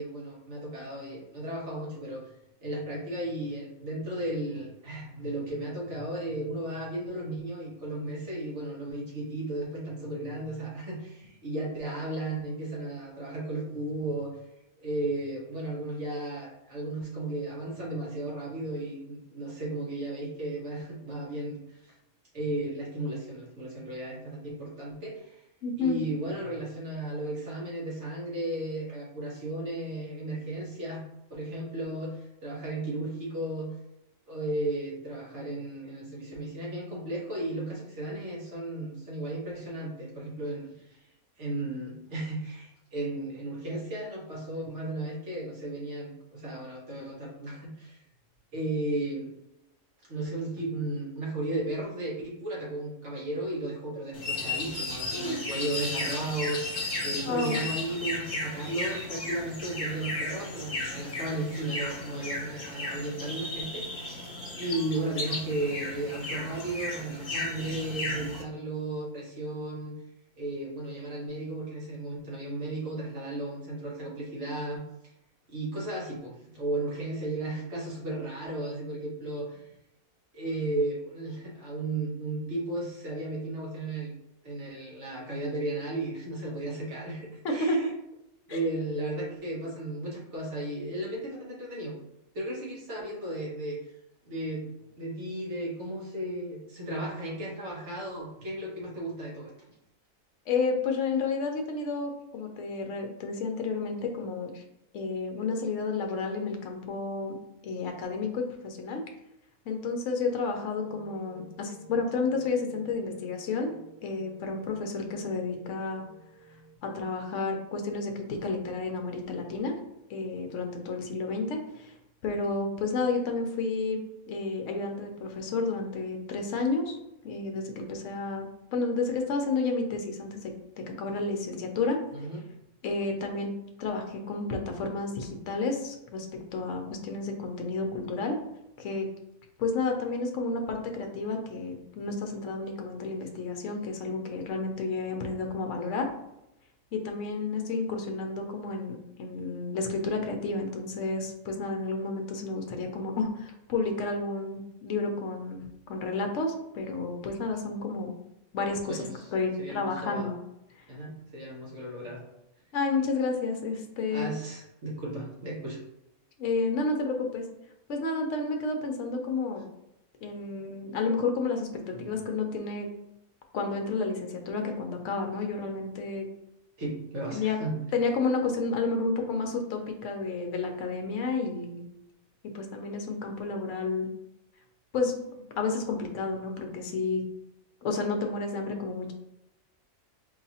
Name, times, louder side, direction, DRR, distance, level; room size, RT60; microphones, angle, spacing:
voice 1, 0.0-2.3 2.6-14.4 14.8-21.9 22.3-25.4 25.8-31.0 31.3-33.7 34.3-41.0 41.4-48.0 48.5-49.3 50.1-64.2 64.5-70.0 70.4-74.8 75.5-79.7 80.3-84.1 84.4-87.9 88.5-91.9 92.3-93.8 94.3-94.7 95.0-99.5 132.1-132.5 158.9-159.1 159.6-160.3 160.9-162.2 164.1-165.8 176.8-177.8, right 2 dB, 60° right, -4 dB, 1.3 m, -34 dB
voice 2, 25.6-26.0 55.1-55.4 57.3-57.6 87.4-87.9 88.5-88.6 100.5-104.6 104.9-107.4 107.6-109.0 109.7-113.7 114.0-116.1 116.8-119.8 120.1-121.9 122.2-124.0 124.3-127.0 127.2-130.5 131.0-132.3 132.8-133.5 133.8-136.3 136.5-138.4 138.8-139.1 139.6-146.1 146.9-158.1 158.5-159.0 159.3-160.3 160.8-160.9 162.7-164.3 166.4-167.4 167.9-169.6 170.2-172.9 173.5-176.3 177.3-177.6 177.9-181.9 182.5-184.1 184.9-185.2 185.6-187.2 187.8-189.1, left 3 dB, 65° left, 3 dB, 1.0 m, -31 dB
sound 1, 54.1-68.4, left 2 dB, 35° left, 1.1 m, -35 dB
sound 2, 110.8-116.8, right 5 dB, 30° right, 1.0 m, -53 dB
4.6 x 2.9 x 2.8 m, 0.87 s
omnidirectional pair, 1.5 m